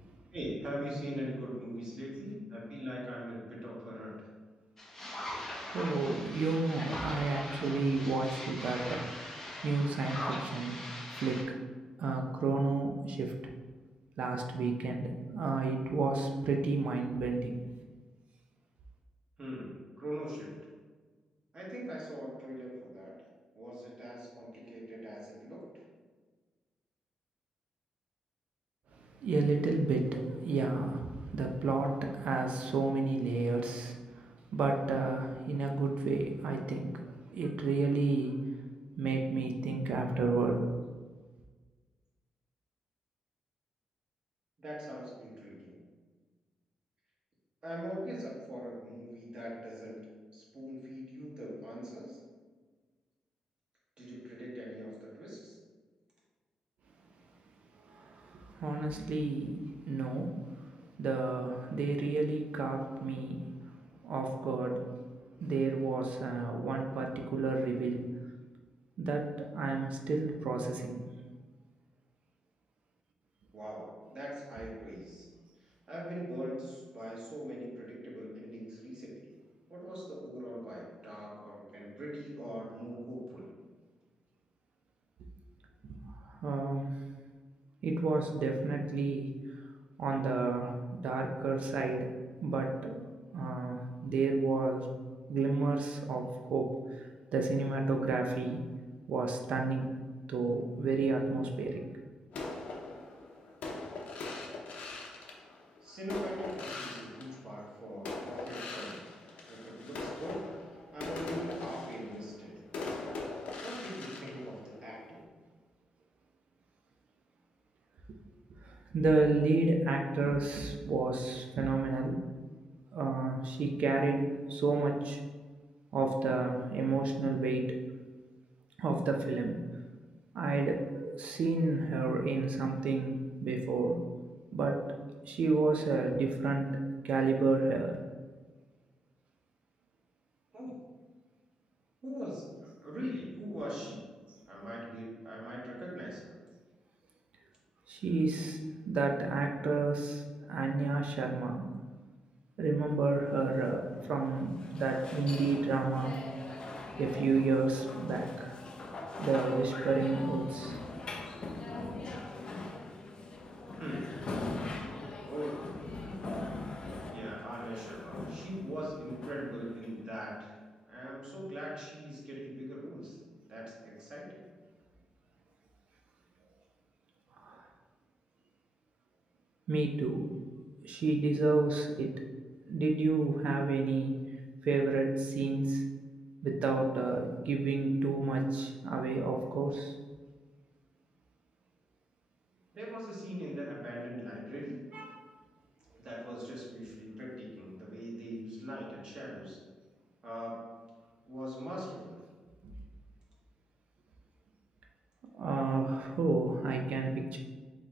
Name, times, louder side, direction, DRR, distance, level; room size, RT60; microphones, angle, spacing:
voice 1, 0.3-4.3 19.4-20.5 21.5-23.1 23.5-25.7 44.6-45.8 47.6-50.0 50.3-52.2 54.0-55.6 73.5-75.3 75.6-79.3 79.7-83.5 105.8-109.0 109.5-110.4 110.9-112.6 113.6-115.2 140.5-140.7 142.0-142.5 142.8-144.0 144.5-146.4 163.8-164.2 165.2-165.8 167.1-170.6 170.9-173.2 173.5-174.4 192.7-194.8 195.9-199.6 200.2-200.6 201.2-202.2, equal, 40° right, -5 dB, 1.3 m, -42 dB
sound 1, 4.8-11.4, left 1 dB, 20° left, 0.8 m, -41 dB
voice 2, 5.7-9.3 9.6-10.8 11.2-11.4 12.0-13.3 14.2-17.6 29.2-31.0 31.3-34.0 34.5-38.4 39.0-40.7 58.6-60.3 61.0-63.4 64.0-64.9 65.4-68.0 69.0-71.0 86.4-86.9 87.8-89.3 90.0-92.1 92.4-94.9 95.3-96.7 97.3-98.6 99.1-99.9 100.3-101.8 118.9-122.2 122.9-125.2 125.9-127.7 128.8-129.6 130.3-134.0 134.5-134.8 135.2-136.8 137.0-137.9 147.9-148.6 148.9-150.2 150.5-151.6 152.6-156.2 157.0-158.5 159.2-160.8 177.4-177.6 179.7-180.4 180.8-182.2 182.7-184.2 184.6-185.8 186.4-189.9 194.9-195.2 205.3-207.4, right 3 dB, 70° right, 3 dB, 0.5 m, -31 dB
sound 2, 102.3-107.7 108.1-115.2, left 3 dB, 90° left, 0.7 m, -42 dB
sound 3, 153.3-170.3, left 2 dB, 40° left, 0.5 m, -42 dB
4.0 x 3.1 x 4.1 m, 1.4 s
wide cardioid pair, 135°, 2 cm